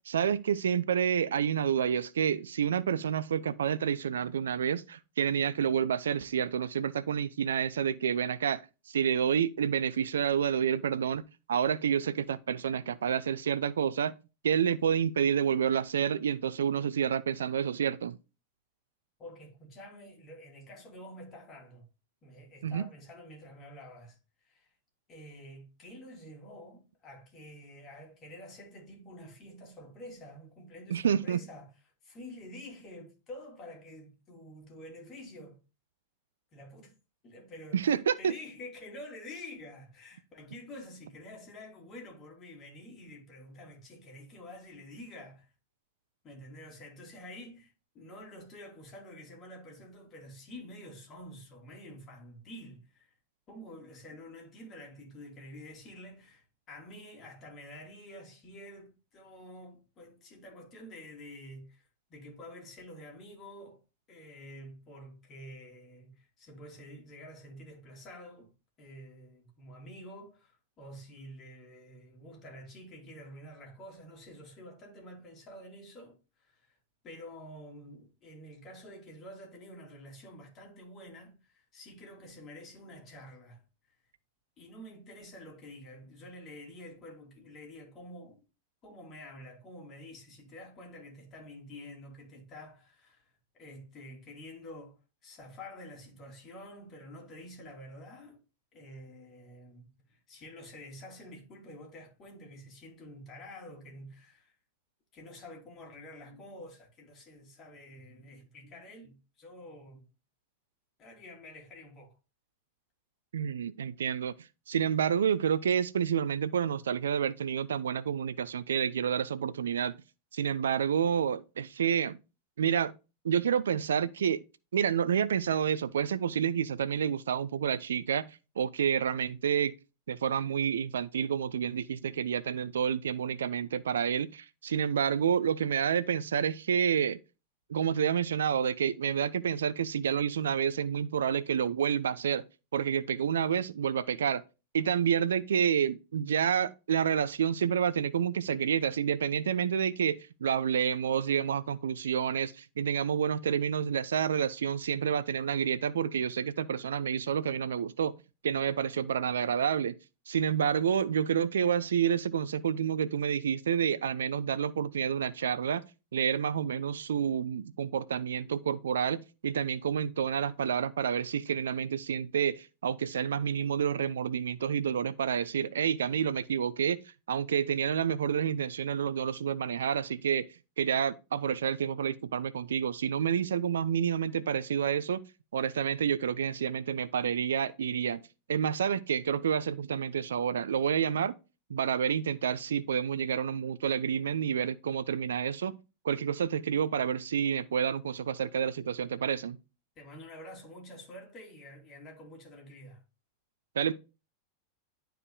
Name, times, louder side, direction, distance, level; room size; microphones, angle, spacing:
voice 1, 0.1-11.2 11.5-14.1 14.4-18.2 22.6-22.9 30.9-31.4 37.7-38.3 113.3-114.3 114.7-119.9 120.3-122.2 122.6-122.9 123.2-124.4 124.7-128.3 128.6-129.7 130.1-137.2 137.7-142.4 142.7-144.4 144.7-158.1 158.4-159.9 160.3-165.8 166.1-177.0 177.3-180.5 180.8-185.2 185.5-188.2 188.5-191.4 191.7-195.8 196.0-199.6 203.8-203.9, right 8 dB, 65° right, 0.4 m, -29 dB
voice 2, 19.2-21.9 22.2-24.7 25.1-31.7 32.0-35.6 36.5-36.9 37.2-37.8 38.2-45.5 46.2-53.1 53.5-61.8 62.1-63.8 64.1-68.5 68.8-76.8 77.0-83.6 84.6-88.4 88.8-98.4 98.7-104.5 105.1-110.0 111.0-112.1 200.0-203.0, left 1 dB, 30° left, 3.0 m, -48 dB
12.0 x 4.5 x 2.3 m
figure-of-eight pair, 90°, 0 cm